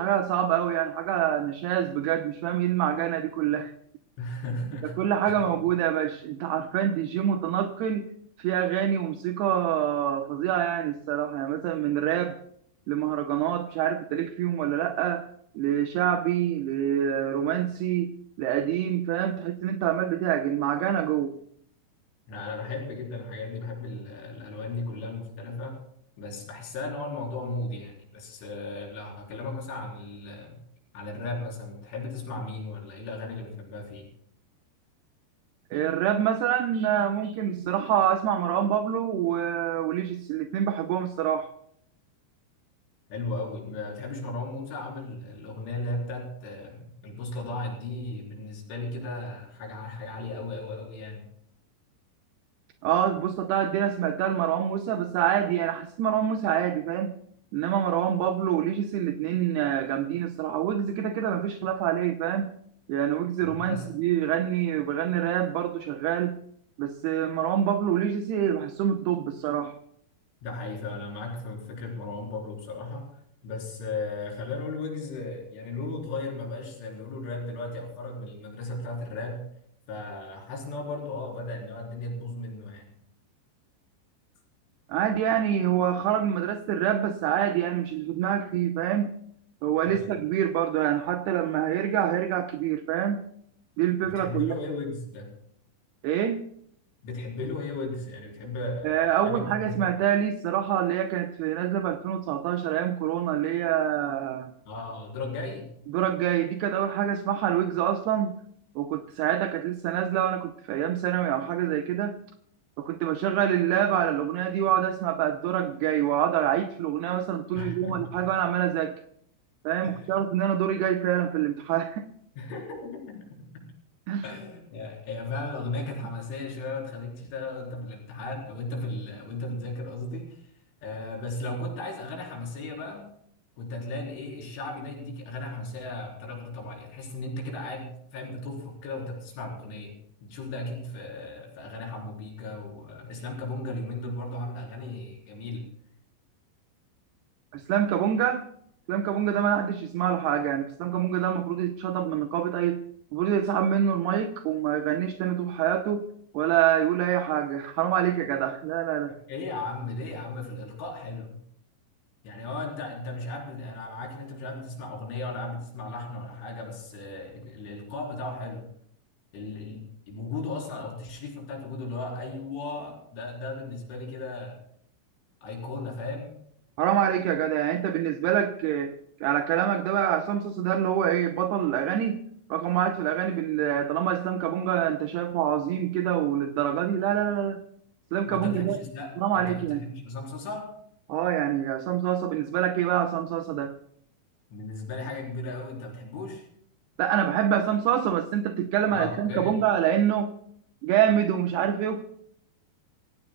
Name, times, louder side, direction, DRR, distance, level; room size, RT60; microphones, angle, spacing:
voice 1, 0.0-3.7 4.8-8.1 8.4-12.4 12.9-15.3 15.6-18.1 18.4-21.3 35.7-41.5 52.8-57.2 57.5-62.5 62.9-66.4 66.8-69.7 84.9-89.1 89.6-93.2 93.8-94.6 96.0-96.4 98.8-104.5 105.9-108.3 108.8-112.2 112.8-119.0 119.6-122.0 124.1-124.3 147.5-148.5 148.9-152.8 153.1-156.1 156.3-159.2 176.8-178.9 179.2-182.2 182.5-187.6 188.1-188.8 189.2-189.8 191.1-193.7 197.0-200.3 200.8-202.0, right 10 dB, 75° right, 5 dB, 2.6 m, -26 dB
voice 2, 4.2-5.0 5.3-5.4 22.3-25.8 26.2-30.6 30.9-34.1 43.1-51.3 63.4-63.9 70.4-73.1 73.4-79.4 79.9-82.9 89.9-90.1 94.0-95.3 97.0-99.8 104.7-105.7 117.6-118.2 119.8-120.2 122.4-123.2 123.6-123.7 124.2-130.4 130.8-133.1 133.6-139.9 140.2-145.6 159.3-161.4 162.2-168.7 169.3-174.6 175.4-176.3 188.3-190.7 194.5-196.5 198.9-199.6, left 2 dB, 90° left, -1 dB, 6.7 m, -36 dB
27.5 x 17.0 x 2.3 m, 0.68 s
omnidirectional pair, 5.4 m